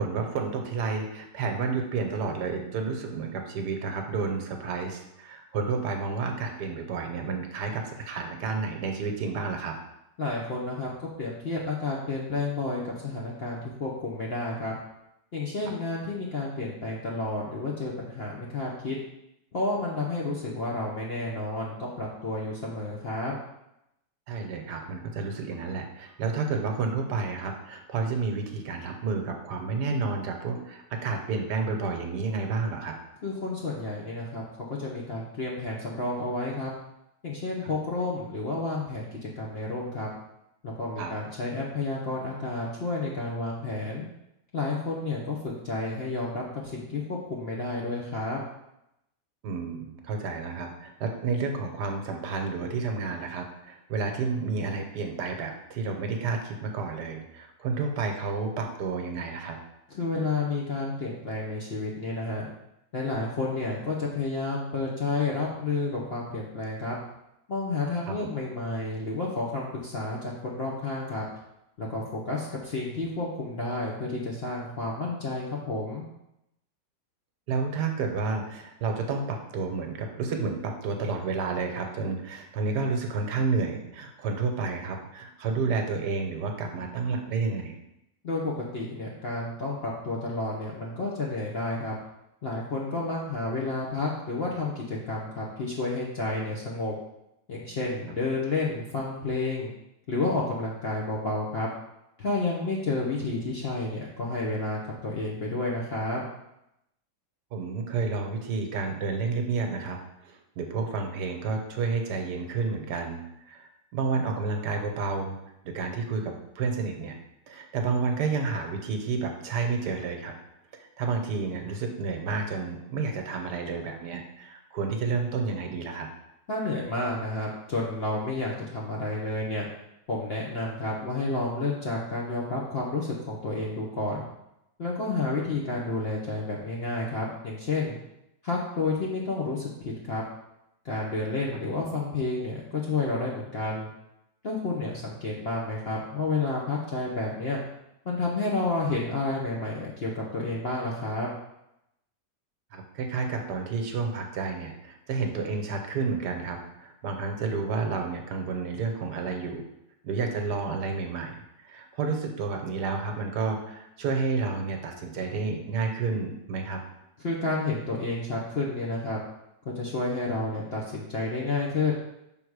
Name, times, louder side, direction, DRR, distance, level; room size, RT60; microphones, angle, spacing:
voice 1, 0.0-9.7 24.3-32.9 41.0-41.1 49.4-59.6 68.1-68.3 77.5-87.8 107.5-110.0 110.2-113.2 113.5-115.4 115.6-117.2 117.5-120.3 120.7-126.1 152.7-159.6 160.0-166.8, right 4 dB, 75° right, 4 dB, 1.3 m, -30 dB
voice 2, 10.2-10.9 11.2-14.8 15.3-19.0 19.5-23.4 33.2-34.4 34.7-36.7 37.2-40.1 40.6-44.0 44.5-48.4 59.9-62.5 62.9-67.0 67.5-71.3 71.8-76.0 88.2-91.9 92.4-96.9 97.5-99.7 100.1-101.7 102.2-106.2 126.5-129.7 130.1-134.3 134.8-138.0 138.4-140.2 140.8-143.9 144.4-147.6 148.0-151.3 167.2-169.2 169.6-171.9, left 3 dB, 50° left, -3 dB, 0.7 m, -30 dB
5.6 x 3.6 x 4.7 m, 0.84 s
omnidirectional pair, 1.9 m